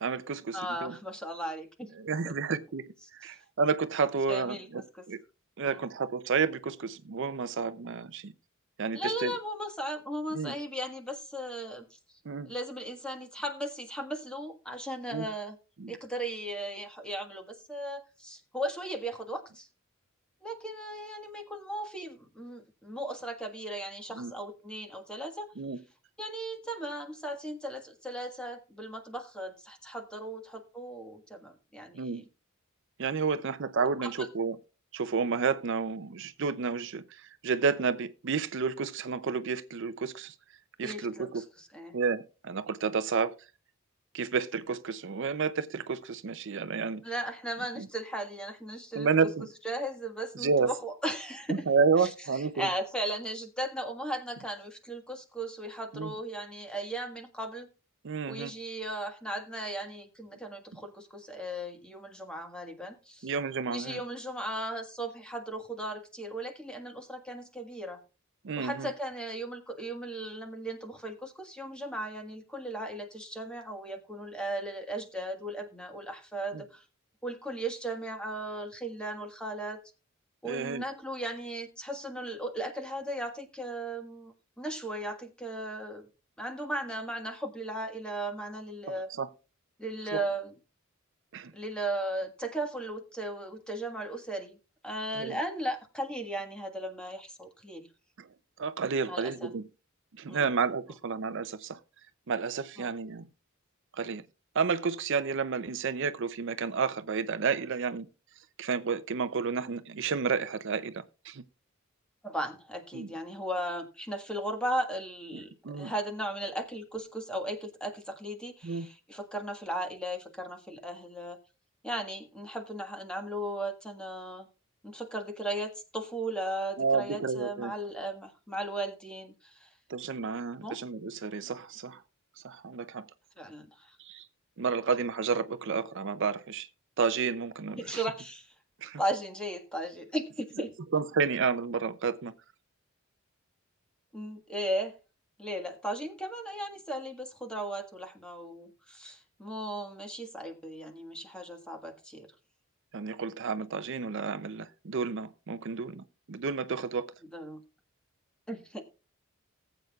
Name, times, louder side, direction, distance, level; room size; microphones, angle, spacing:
voice 1, 0.0-0.9 2.0-5.2 5.6-8.3 8.8-9.3 10.3-10.5 12.3-12.5 15.1-15.3 15.8-16.0 24.2-24.3 25.6-25.8 31.9-32.2 33.0-34.6 34.9-40.3 40.8-41.4 41.9-43.3 44.1-47.0 47.8-47.9 48.9-49.5 50.4-50.7 51.5-52.7 55.9-56.1 58.0-58.5 63.2-64.0 68.4-68.9 80.4-80.8 89.2-89.3 90.1-90.2 91.3-91.5 95.2-95.4 98.2-98.3 98.6-99.6 100.2-101.8 102.3-103.3 103.9-104.2 104.5-108.1 108.6-111.4 112.9-113.1 115.6-115.9 118.6-118.9 126.8-127.7 129.9-132.0 132.4-133.1 134.0-134.3 134.6-136.7 137.0-138.0 138.8-139.0 140.9-142.3 152.9-157.1, right 5 dB, 60° right, 0.6 m, -31 dB
voice 2, 0.5-1.9 2.2-2.3 3.2-3.4 4.3-4.7 4.9-5.1 5.6-5.8 8.9-11.9 12.4-15.6 15.9-19.7 20.4-25.5 26.2-32.3 33.3-33.4 34.2-34.3 40.8-42.0 47.0-49.1 49.6-51.6 52.0-52.1 52.5-57.7 58.3-63.3 63.7-68.0 68.6-76.8 77.2-79.8 80.4-86.1 86.4-89.1 89.8-90.5 91.5-94.6 94.8-97.9 99.1-99.5 100.3-100.4 102.8-102.9 112.2-121.4 121.8-124.5 124.8-129.7 130.6-130.8 133.4-134.0 137.8-138.5 139.0-140.7 144.1-144.9 145.4-152.3 157.3-157.6 158.5-158.8, right 1 dB, 5° left, 1.5 m, -36 dB
19.0 x 8.0 x 2.4 m
head